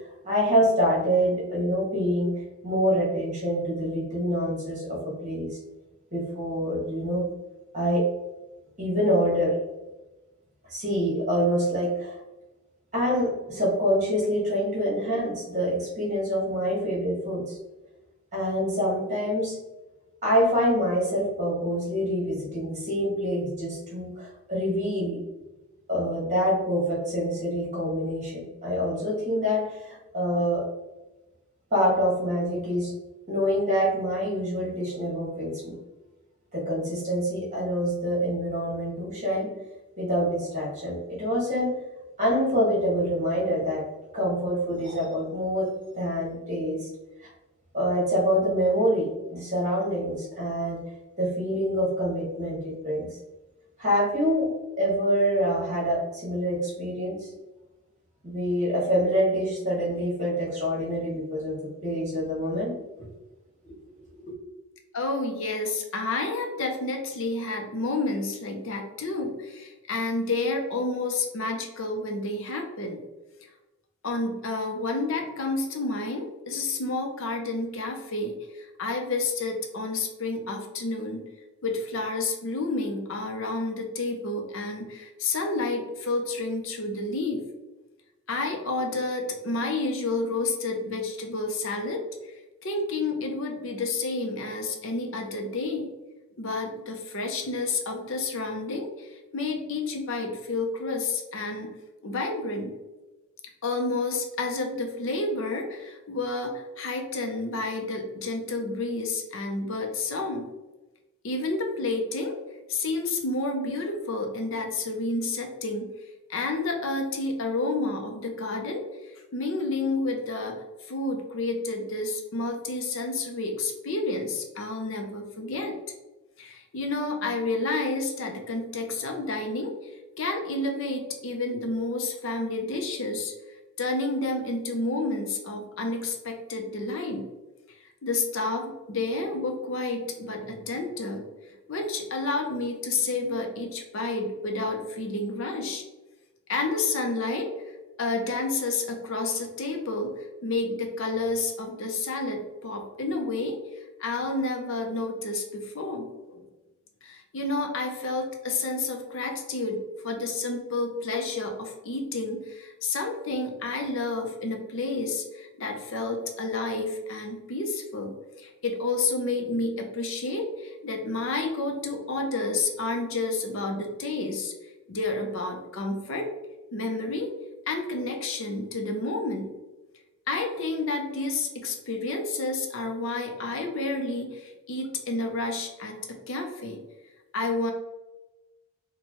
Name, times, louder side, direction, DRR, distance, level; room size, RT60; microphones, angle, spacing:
voice 1, 0.2-2.3 2.6-5.6 6.1-7.2 7.7-8.1 8.8-9.5 10.7-12.2 12.9-17.6 18.3-19.6 20.2-25.2 25.9-30.7 31.7-32.9 33.3-35.7 36.5-39.5 40.0-41.7 42.2-43.8 44.1-46.9 47.2-47.3 47.7-50.8 51.2-53.1 53.8-54.5 54.8-57.3 58.2-63.1 64.1-64.2, equal, 35° right, -4 dB, 1.4 m, -26 dB
voice 2, 64.9-73.0 74.0-81.2 81.6-87.4 88.3-95.9 96.4-101.7 102.0-102.7 103.6-110.5 111.2-112.4 112.7-115.9 116.3-120.5 120.8-125.8 126.4-129.9 130.2-133.3 133.8-137.3 137.8-145.8 146.5-156.5 157.0-176.3 176.7-177.3 177.7-179.5 180.3-186.8 187.3-187.7, left 3 dB, 60° left, 3 dB, 0.5 m, -30 dB
4.3 x 2.2 x 3.0 m, 1.1 s
head